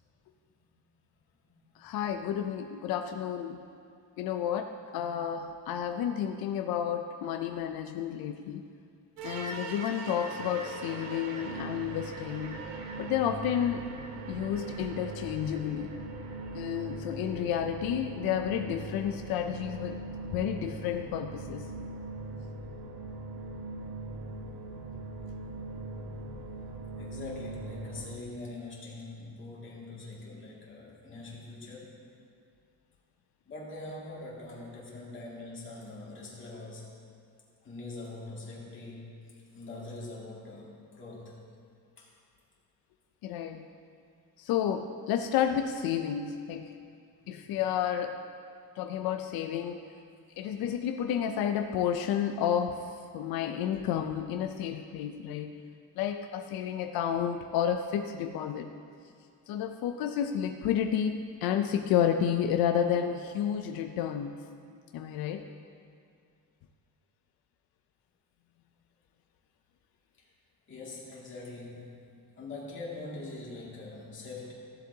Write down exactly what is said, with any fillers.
Hi, good evening, good afternoon. You know what? Uh, I have been thinking about money management lately, and everyone talks about saving and investing, but they're often used interchangeably. Uh, so, in reality, they are very different strategies with very different purposes. Exactly, like uh, saving and investing important to secure like a financial future, but they operate at on a different timelines and uh, risk levels. One is about uh, safety, and the other is about uh, growth. Right. So, let's start with savings. Like, if we are talking about saving, it is basically putting aside a portion of my income in a safe place, right? Like a saving account or a fixed deposit. So the focus is liquidity and security rather than huge returns. Am I right? Yes, exactly. And the key advantage is like uh, safety.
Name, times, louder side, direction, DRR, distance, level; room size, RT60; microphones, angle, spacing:
voice 1, 1.8-3.6 4.2-8.7 9.2-12.6 13.0-13.9 14.3-16.0 16.5-21.7 43.2-43.7 44.4-46.7 47.3-48.2 48.8-49.8 50.4-52.8 53.1-55.6 56.0-58.7 59.5-64.4 64.9-65.5, left 9 dB, 90° left, 6 dB, 0.6 m, -31 dB
sound 1, 9.2-28.2, right 3 dB, 75° right, 1.1 m, -40 dB
voice 2, 27.0-32.0 33.5-36.9 37.6-41.4 42.0-42.1 70.7-74.5, left 2 dB, 35° left, -5 dB, 2.3 m, -43 dB
15.5 x 7.5 x 2.8 m, 2.4 s
cardioid pair, 145°, 35 cm